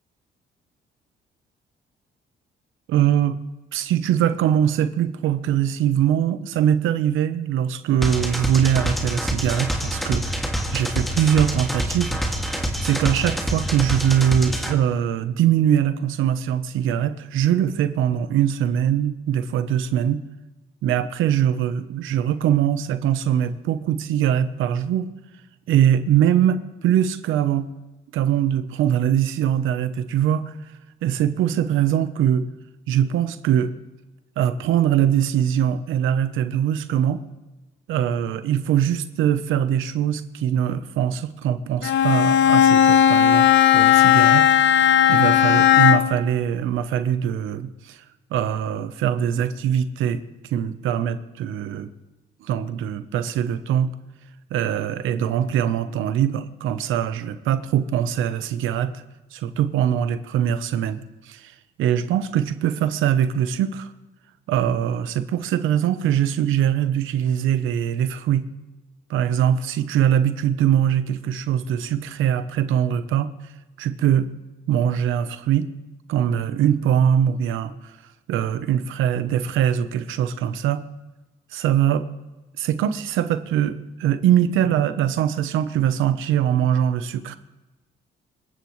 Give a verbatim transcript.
Euh, Si tu vas commencer plus progressivement, ça m'est arrivé lorsque je voulais arrêter la cigarette parce que j'ai fait plusieurs tentatives. C'est qu'à chaque fois que je veux euh, diminuer la consommation de cigarettes, je le fais pendant une semaine, des fois deux semaines, mais après je, re- je recommence à consommer beaucoup de cigarettes par jour et même plus qu'avant, qu'avant de prendre la décision d'arrêter, tu vois. Et c'est pour cette raison que je pense que euh, prendre la décision et l'arrêter brusquement, euh, il faut juste faire des choses qui ne font en sorte qu'on ne pense pas assez tôt. Par exemple, pour la cigarette, il va falloir- il m'a fallu, il m'a fallu de euh, faire des activités qui me permettent de, donc de passer le temps euh, et de remplir mon temps libre. Comme ça, je ne vais pas trop penser à la cigarette, surtout pendant les premières semaines. Et je pense que tu peux faire ça avec le sucre. Euh, c'est pour cette raison que j'ai suggéré d'utiliser les, les fruits. Par exemple, si tu as l'habitude de manger quelque chose de sucré après ton repas, tu peux manger un fruit comme euh, une pomme ou bien euh, une fraise, des fraises ou quelque chose comme ça. Ça va, c'est comme si ça va te euh, imiter la, la sensation que tu vas sentir en mangeant le sucre.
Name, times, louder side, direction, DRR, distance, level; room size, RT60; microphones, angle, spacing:
voice 1, 2.9-3.4 3.7-10.4 10.7-12.2 12.8-20.2 20.8-25.1 25.7-27.7 28.1-30.5 31.0-32.5 32.9-33.7 34.4-37.2 37.9-43.5 43.7-44.5 45.1-48.0 48.3-50.2 50.5-51.9 52.4-53.9 54.5-58.9 59.3-61.5 61.8-63.9 64.5-68.4 69.1-73.3 73.8-74.3 74.7-75.7 76.1-77.7 78.3-80.8 81.5-82.1 82.6-87.4, right 10 dB, 85° right, 11 dB, 0.9 m, -22 dB
sound 1, 8.0-14.7, equal, ahead, 2.1 m, -26 dB
Bowed string instrument, 41.8-46.3, left 10 dB, 65° left, 0.9 m, -16 dB
26.0 x 15.0 x 3.2 m, 1.1 s
cardioid pair, 90°, 20 cm